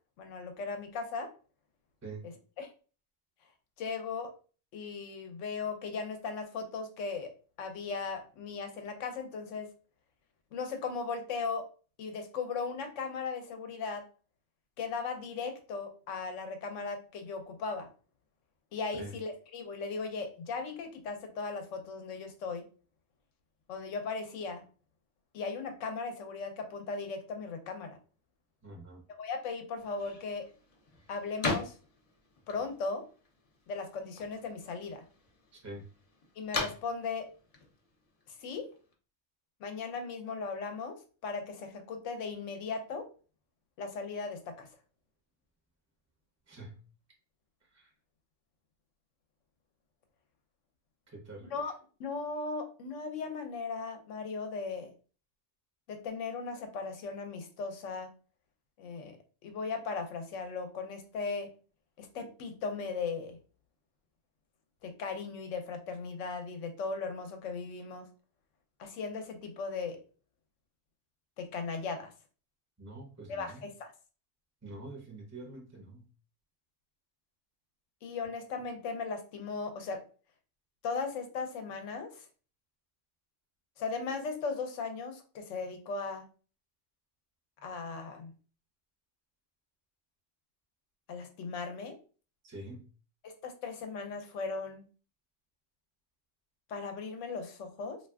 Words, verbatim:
bueno, a lo que era mi casa, Sí. este, llego y veo que ya no están las fotos que había mías en la casa, entonces no sé cómo volteo y descubro una cámara de seguridad que daba directo a la recámara que yo ocupaba. Y ahí sí Sí. le escribo y le digo, oye, ya vi que quitaste todas las fotos donde yo estoy, donde yo aparecía, y hay una cámara de seguridad que apunta directo a mi recámara. Ujú. Te voy a pedir por favor que hablemos pronto de las condiciones de mi salida. Sí. Y me responde, sí, mañana mismo lo hablamos para que se ejecute de inmediato la salida de esta casa. Sí. Qué terrible. No, no, no había manera, Mario, de, de tener una separación amistosa, eh, y voy a parafrasearlo con este, este epítome de, de cariño y de fraternidad y de todo lo hermoso que vivimos, haciendo ese tipo de, de canalladas, No, pues de no. bajezas. No, definitivamente no. Y honestamente me lastimó, o sea, todas estas semanas, o sea, además de estos dos años que se dedicó a, a, a lastimarme, Sí. estas tres semanas fueron para abrirme los ojos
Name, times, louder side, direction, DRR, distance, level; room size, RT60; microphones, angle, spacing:
voice 1, 0.2-1.3 2.2-2.7 3.8-4.3 4.7-7.3 7.6-9.7 10.5-11.6 12.0-14.0 14.8-17.9 18.7-22.6 23.7-24.6 25.3-28.0 29.1-30.5 31.1-31.8 32.5-33.0 33.7-35.0 36.4-37.3 38.3-38.7 39.6-43.1 43.8-44.7 51.5-51.7 52.0-54.9 55.9-58.1 58.8-59.2 59.4-61.5 62.0-63.4 64.8-68.1 68.8-70.0 71.4-72.1 73.3-73.9 78.0-80.0 80.8-82.3 83.8-86.2 87.6-88.3 91.1-92.0 93.2-94.8 96.7-98.0, left 4 dB, 80° left, 6 dB, 1.0 m, -37 dB
voice 2, 28.6-29.0 35.6-35.8 46.5-46.7 47.8-47.9 51.1-51.5 72.8-73.6 74.6-76.0 92.4-92.8, right 2 dB, 20° right, -1 dB, 0.5 m, -45 dB
sound 1, 29.8-38.9, left 3 dB, 50° left, 0.4 m, -41 dB
3.3 x 2.7 x 2.3 m, 0.37 s
omnidirectional pair, 1.3 m